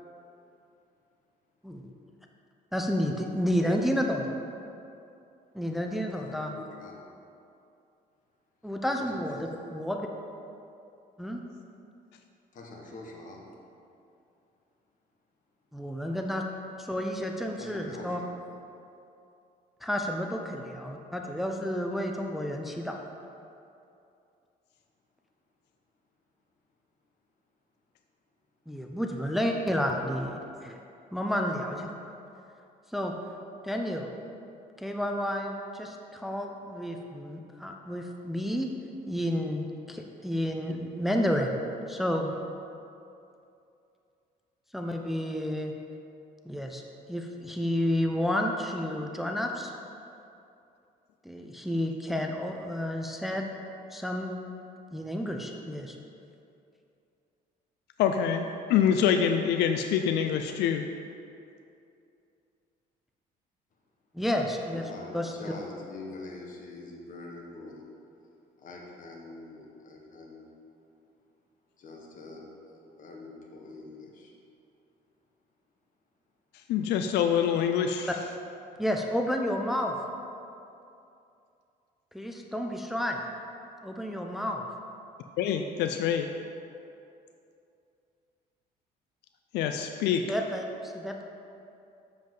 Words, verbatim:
但是你你能听得懂，你能听得懂的。我但是我的我表，嗯，他想说啥？我们跟他说一些政治，说他什么都肯聊，他主要是为中国人祈祷。也不怎么累了，你慢慢聊去。So Daniel, K Y Y just talk with uh, with me in in Mandarin. So so maybe yes, if he want to join us, he can uh, say some in English. Yes. Okay, so you can you can speak in English too. Yes, yes, because the English is very good. I can I can just uh, very little English. Just a little English. But, yes, open your mouth. Please don't be shy. Open your mouth. Great, that's great. Yes, speak. Step, step.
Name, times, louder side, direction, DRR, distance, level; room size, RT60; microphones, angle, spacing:
voice 1, 2.7-4.3 5.5-6.6 8.6-10.1 11.2-11.4 15.7-16.4 16.8-18.2 19.8-23.0 28.7-30.8 31.1-31.9 32.9-33.1 33.6-34.1 34.8-38.7 39.1-41.6 41.9-42.3 44.7-45.7 46.5-46.8 47.1-49.7 51.2-53.4 53.9-54.4 54.9-56.0 64.1-64.8 65.1-65.3 78.8-80.0 82.1-83.2 83.8-84.6 90.3-91.2, equal, ahead, 2 dB, 0.6 m, -31 dB
voice 2, 6.1-6.9 9.0-9.9 12.5-13.5 17.5-18.3 64.7-67.9 68.6-70.5 71.8-74.3, left 2 dB, 50° left, 0 dB, 1.4 m, -45 dB
voice 3, 58.0-60.9 76.7-78.1 85.4-86.3 89.5-90.3, left 8 dB, 80° left, 7 dB, 0.4 m, -25 dB
7.6 x 7.2 x 3.8 m, 2.7 s
cardioid pair, 110°, 17 cm